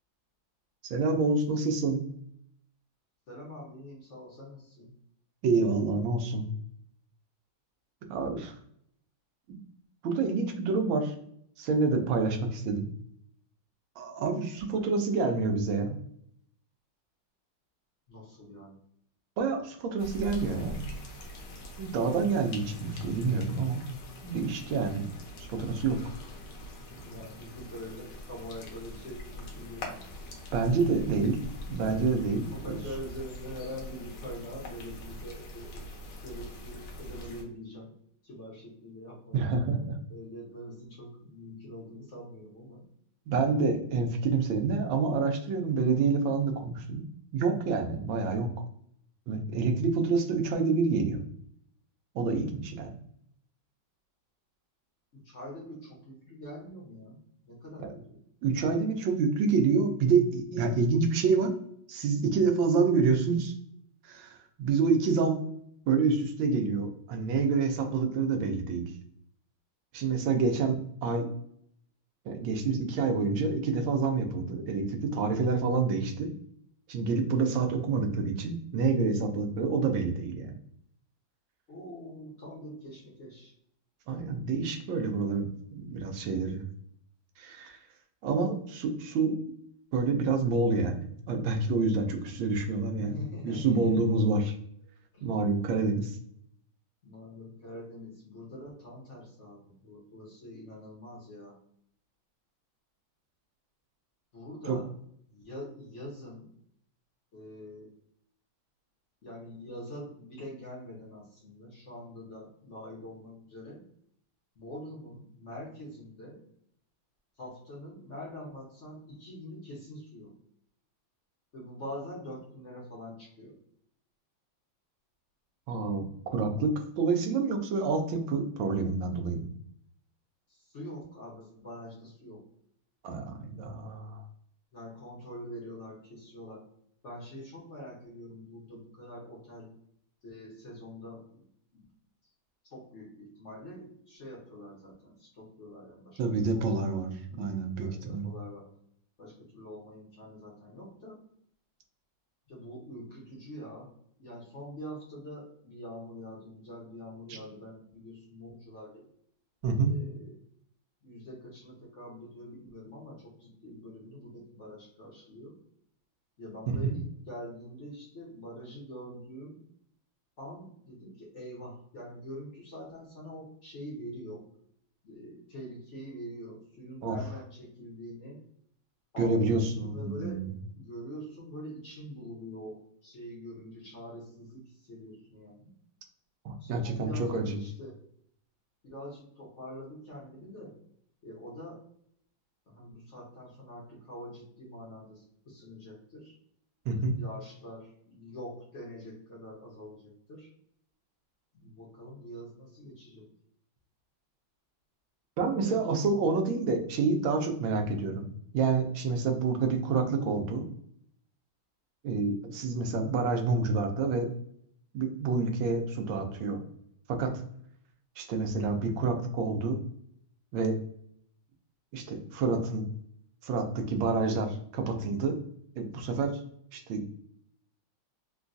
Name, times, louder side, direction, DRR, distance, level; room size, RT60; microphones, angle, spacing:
voice 1, 0.8-2.0 5.4-6.5 8.1-8.5 9.5-9.6 10.0-11.1 11.6-12.9 14.0-16.0 19.4-20.9 21.8-23.8 24.2-25.1 25.4-26.0 30.5-31.4 31.7-32.8 39.3-40.0 43.3-47.0 47.3-48.5 49.3-51.2 52.1-52.9 57.8-57.9 58.4-61.5 61.9-63.5 64.0-65.4 65.9-68.9 69.9-71.3 72.3-76.3 76.9-80.5 84.1-86.6 87.4-87.8 88.2-89.4 89.9-91.0 91.3-94.5 95.2-96.2 104.7-104.8 125.7-126.1 126.3-129.5 133.0-134.2 146.2-148.3 159.6-159.9 166.8-167.0 177.0-177.2 179.2-180.5 186.4-187.6 196.9-197.1 205.4-210.7 212.0-214.3 214.9-216.6 217.1-217.3 218.2-219.8 220.5-220.8 221.9-222.9 223.4-225.4 225.8-226.3 226.7-227.0, right 4 dB, 75° right, 4 dB, 1.3 m, -28 dB
voice 2, 3.3-5.0 14.7-15.1 18.1-18.8 26.8-30.0 30.7-30.9 31.5-31.6 32.5-35.8 36.2-37.9 38.2-39.5 40.1-42.9 55.1-57.2 57.4-58.2 81.7-83.5 93.0-94.1 94.8-95.3 97.0-101.6 104.3-104.9 105.2-106.5 107.3-107.9 109.2-113.8 114.6-116.4 117.4-120.3 121.5-123.6 130.5-132.4 134.7-136.6 137.0-139.7 140.2-141.5 141.7-141.8 142.6-146.7 147.3-148.7 149.2-151.2 152.5-159.1 159.8-160.4 161.0-165.6 166.4-169.6 170.4-174.4 175.0-178.4 179.1-180.4 180.7-185.7 186.6-188.0 188.8-190.8 191.2-191.8 192.7-196.3 197.1-200.5 201.5-203.3 205.5-206.3, equal, 50° left, -4 dB, 0.9 m, -44 dB
sound 1, 20.0-37.4, left 1 dB, 70° left, 1.3 m, -43 dB
3.8 x 2.3 x 2.5 m, 0.67 s
omnidirectional pair, 2.2 m